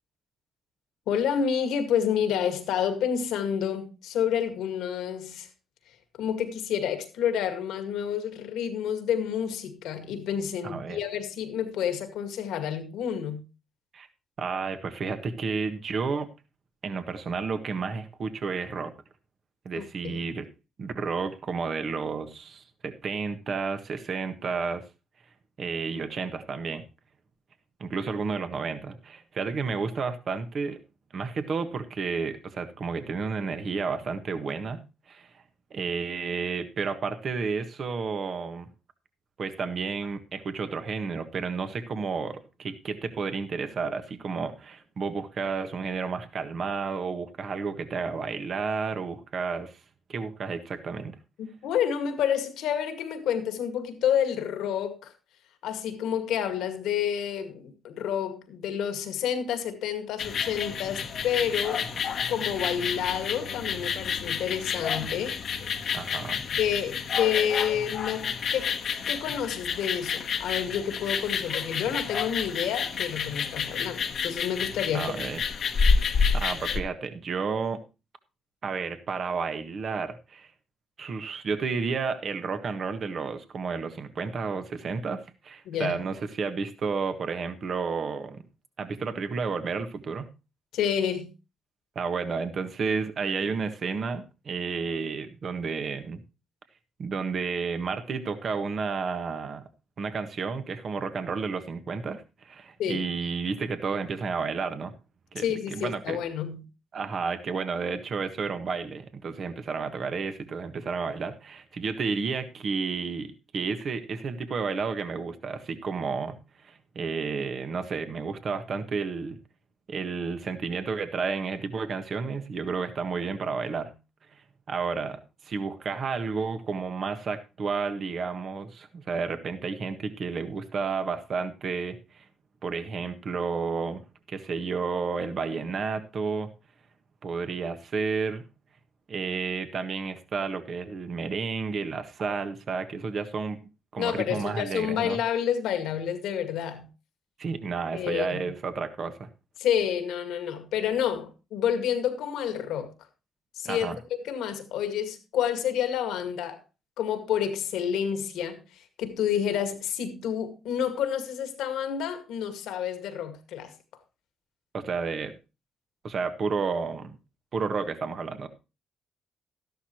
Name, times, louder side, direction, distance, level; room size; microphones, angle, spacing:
voice 1, 1.1-5.5 6.2-13.4 19.8-20.2 51.4-55.1 55.6-61.8 62.3-65.4 66.6-68.8 69.1-75.1 85.7-86.0 90.7-91.3 102.8-103.0 105.4-106.7 144.0-146.9 147.9-148.4 149.6-152.9 153.6-153.9 154.2-156.6 157.0-163.7, left 8 dB, 85° left, 2.0 m, -29 dB
voice 2, 10.6-11.0 13.9-14.1 14.4-16.3 16.8-18.9 19.6-20.5 20.8-24.8 25.6-26.8 27.8-30.8 31.1-34.8 35.1-35.4 35.7-38.7 39.4-49.8 50.1-51.1 65.9-66.4 74.9-75.4 76.3-77.8 78.6-80.5 81.0-88.4 88.8-90.3 91.9-96.2 97.0-99.6 100.0-104.9 105.3-106.2 106.9-119.4 119.9-123.9 124.7-125.2 125.4-132.2 132.6-134.0 134.3-136.5 137.2-138.4 139.1-143.6 143.9-145.2 147.4-149.3 153.6-153.9 164.7-165.3 166.0-167.2 167.5-168.5, right 5 dB, 60° right, 1.6 m, -31 dB
sound 1, 60.2-76.8, left 6 dB, 65° left, 1.2 m, -29 dB
13.0 x 11.5 x 3.0 m
supercardioid pair, 60°, 0 cm